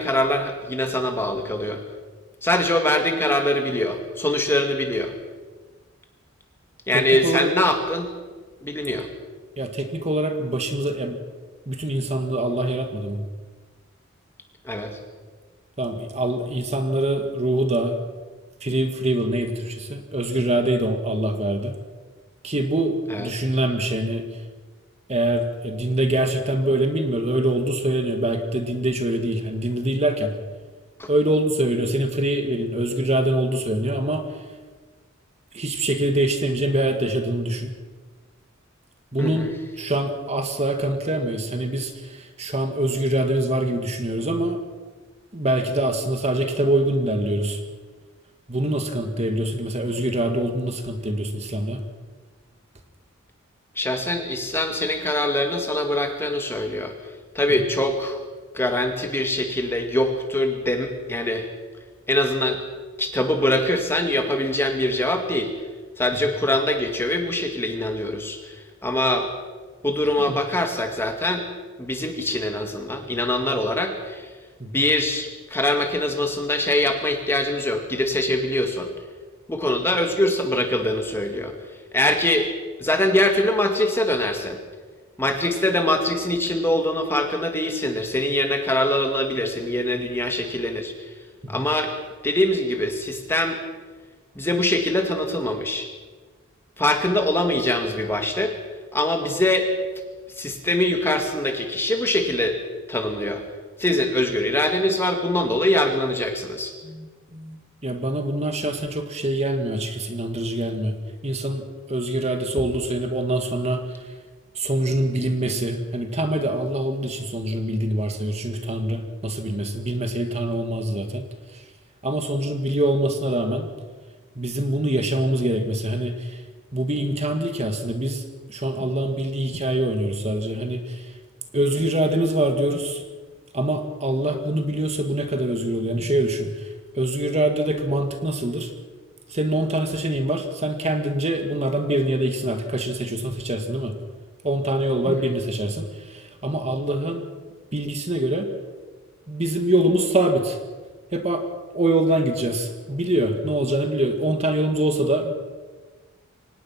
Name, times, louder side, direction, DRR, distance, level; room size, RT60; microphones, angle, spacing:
voice 1, 0.0-1.8 2.4-5.1 6.9-8.1 8.6-9.1 14.6-15.0 23.1-23.3 31.0-31.1 39.2-39.5 53.8-56.9 57.3-58.2 58.5-61.5 62.1-62.6 63.0-65.5 66.0-68.6 68.8-69.3 69.8-71.5 71.8-74.3 74.7-78.9 79.5-81.5 81.9-82.5 82.8-84.6 85.2-90.9 91.5-92.0 92.2-93.6 94.4-95.9 96.8-98.5 98.9-99.7 100.4-102.6 102.9-103.4 103.8-106.7 145.0-145.2, left 1 dB, 10° left, 4 dB, 2.1 m, -23 dB
voice 2, 6.9-7.5 9.6-11.2 11.7-13.2 15.8-18.0 18.6-21.7 22.4-24.2 25.1-30.3 31.1-34.4 35.5-37.7 39.1-39.5 39.8-44.6 45.3-47.6 48.5-51.8 57.6-57.7 66.2-66.3 70.3-70.4 74.6-74.7 91.4-91.7 106.8-111.0 111.2-114.1 114.6-121.2 121.5-121.6 122.0-123.7 124.4-126.4 126.7-131.1 131.5-133.0 133.5-138.7 139.3-143.9 144.4-147.3 147.7-148.5 149.3-150.6 151.1-151.4 151.7-155.3, right 1 dB, 30° right, 6 dB, 2.0 m, -24 dB
25.0 x 19.5 x 6.0 m, 1.4 s
head